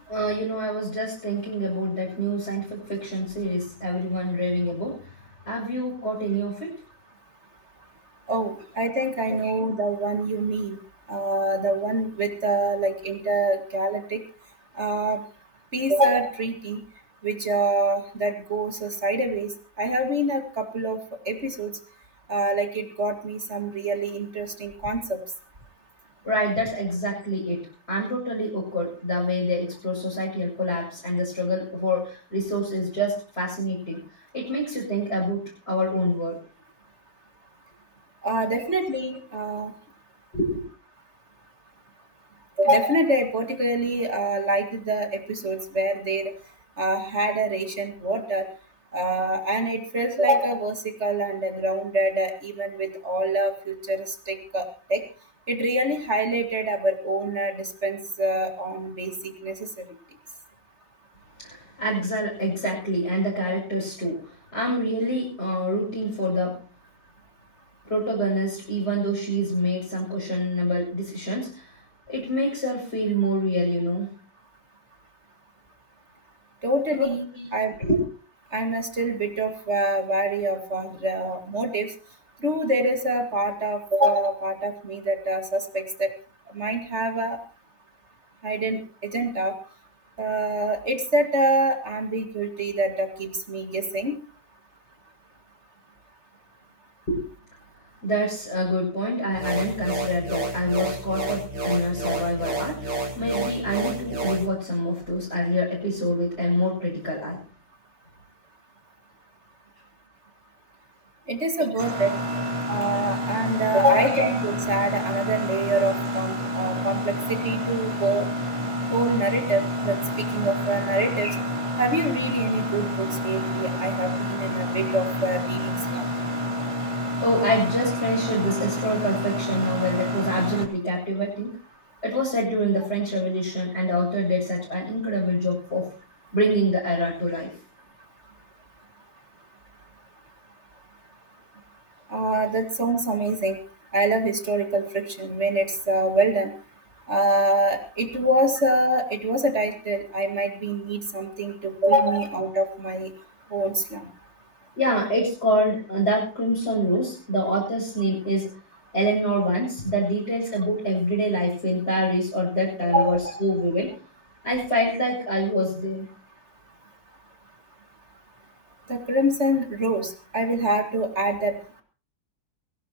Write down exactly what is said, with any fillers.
Uh, you know, I was just thinking about that new scientific fiction series everyone raving about. Have you caught any of it? Oh, I think I know the one you mean. Uh, the one with uh, like intergalactic uh, peace uh, treaty, which uh, that goes uh, sideways. I have been a couple of episodes. Uh, like it got me some really interesting concepts. Right, that's exactly it. I'm totally awkward. The way they explore societal collapse and the struggle for resource is just fascinating. It makes you think about our own world. Uh, definitely. Uh, Definitely, I particularly uh, liked the episodes where they uh, had a ration water, uh, and it felt like a vertical and a grounded, uh, even with all the futuristic uh, tech. It really highlighted our own uh, dispense uh, on basic necessities. Exa- Exactly, and the characters too. I'm really uh, rooting for the protagonist, even though she's made some questionable decisions. It makes her feel more real, you know. Totally, I I'm a still bit of uh, wary of uh, the motives. Through there is a part of uh, part of me that uh, suspects that might have a hidden agenda. Uh, it's that uh, ambiguity that uh, keeps me guessing. That's a good point. I hadn't considered that. I was caught up in a survival art. Maybe I need to rewatch some of those earlier episodes with a more critical eye. It is a worth it, uh, and uh, I think it's add another layer of com- uh, complexity to the whole narrative. But speaking of uh, narratives, have you read any good books lately? I have been in a bit of a reading slump. Oh, I just finished this historical fiction novel that was absolutely captivating. It was set during the French Revolution, and the author did such an incredible job of bringing the era to life. Uh, that sounds amazing. I love historical fiction when it's uh, well done. Uh, it was uh, it was a title. I might be need something to pull me out of my own slump. Yeah, it's called uh, The Crimson Rose. The author's name is Eleanor Vance. The details about everyday life in Paris at that time were so vivid. I felt like I was there. The Crimson Rose. I will have to add that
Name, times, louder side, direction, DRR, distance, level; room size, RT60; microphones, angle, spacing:
voice 1, 0.1-4.9 5.5-6.7 9.3-9.5 26.2-27.6 27.9-34.0 34.3-36.4 40.3-40.6 61.4-64.2 64.5-66.6 67.8-71.7 72.1-74.1 76.9-77.1 77.3-77.5 77.8-78.0 97.1-97.2 98.0-107.4 113.9-114.2 121.2-121.3 127.2-131.6 132.0-135.9 136.3-137.5 154.8-158.5 158.9-163.9 164.4-166.1, equal, 35° left, -5 dB, 7.7 m, -26 dB
voice 2, 8.3-10.8 11.1-14.2 14.8-15.2 15.7-16.8 17.2-19.5 19.8-21.0 21.3-21.7 22.3-25.2 38.2-39.7 42.6-46.3 46.8-48.5 48.9-54.6 54.9-55.0 55.5-59.1 59.4-59.5 76.6-77.2 77.5-77.7 78.5-81.9 82.4-86.1 86.6-87.4 88.4-89.5 90.2-94.1 111.3-112.1 112.7-118.3 118.9-120.0 120.3-121.3 121.8-126.0 142.1-143.6 143.9-146.5 147.1-153.1 153.5-154.0 162.9-163.2 168.9-171.6, right 1 dB, 40° right, 5 dB, 2.3 m, -25 dB
sound 1, 99.3-104.5, right 2 dB, 70° right, 3.4 m, -30 dB
Mechanisms, 111.8-130.6, left 1 dB, 15° right, 3.5 m, -29 dB
23.0 x 17.5 x 3.0 m, 0.37 s
omnidirectional pair, 1.9 m